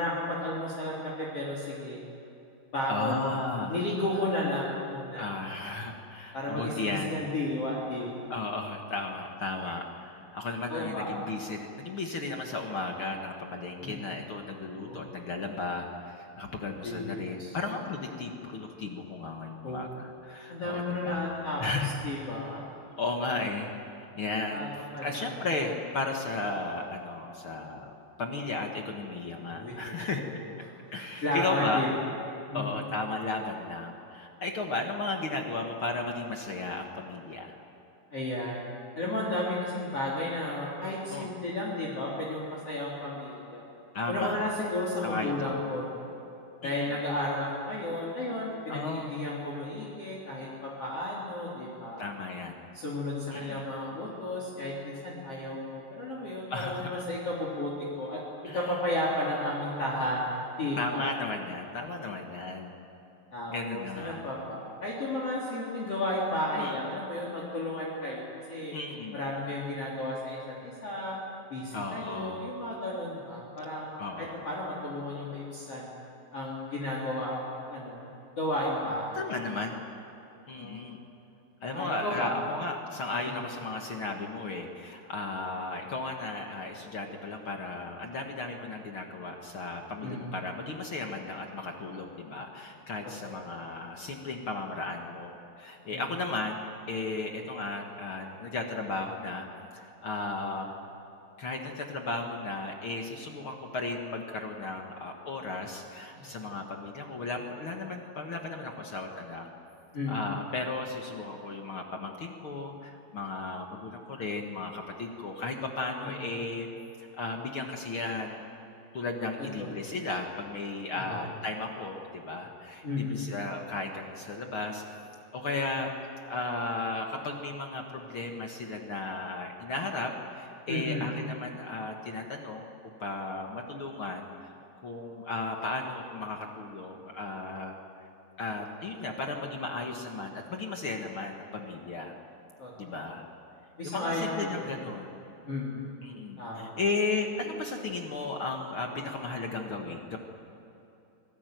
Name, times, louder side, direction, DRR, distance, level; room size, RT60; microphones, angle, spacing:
voice 1, 0.0-2.0 2.7-3.2 3.7-5.3 6.3-8.3 10.7-11.2 13.8-14.0 14.8-15.1 16.8-17.6 19.6-20.0 20.5-21.6 22.0-22.6 24.5-24.7 24.9-25.3 29.5-29.7 30.3-30.5 31.2-32.1 32.5-32.8 38.1-38.6 38.9-43.7 44.1-46.0 46.6-52.0 52.7-57.7 58.0-58.2 58.5-61.1 63.3-68.7 69.1-71.2 71.5-75.9 76.3-77.4 77.7-78.0 78.4-79.2 80.6-80.8 81.7-82.4 83.3-83.4 90.0-90.3 93.0-93.4 95.9-96.0 106.1-106.4 109.9-110.3 116.0-116.2 119.6-119.7 120.9-121.2 122.8-123.3 130.7-131.1 142.6-143.0 143.8-144.7 145.5-145.8 146.4-146.8, left 1 dB, 35° left, -4 dB, 4.1 m, -33 dB
voice 2, 2.9-3.8 5.1-7.2 8.3-21.3 21.6-22.0 22.4-22.7 23.0-24.6 25.0-27.9 28.2-30.2 30.9-31.9 32.5-37.6 41.1-41.3 43.9-44.4 45.0-45.6 46.6-47.0 48.7-49.2 52.0-52.5 53.3-53.6 56.5-57.0 58.4-58.8 60.7-62.7 63.5-64.2 66.5-66.8 68.7-69.2 71.7-72.4 74.0-74.4 79.1-79.8 80.5-81.0 81.6-99.5 99.7-100.7 101.4-109.5 110.1-116.7 117.2-118.4 118.9-124.8 125.3-125.9 126.3-132.7 133.0-137.7 138.4-142.2 142.8-143.3 143.8-145.2 146.0-150.2, left 3 dB, 60° left, 2 dB, 1.3 m, -35 dB
27.5 x 19.5 x 9.3 m, 2.9 s
omnidirectional pair, 4.9 m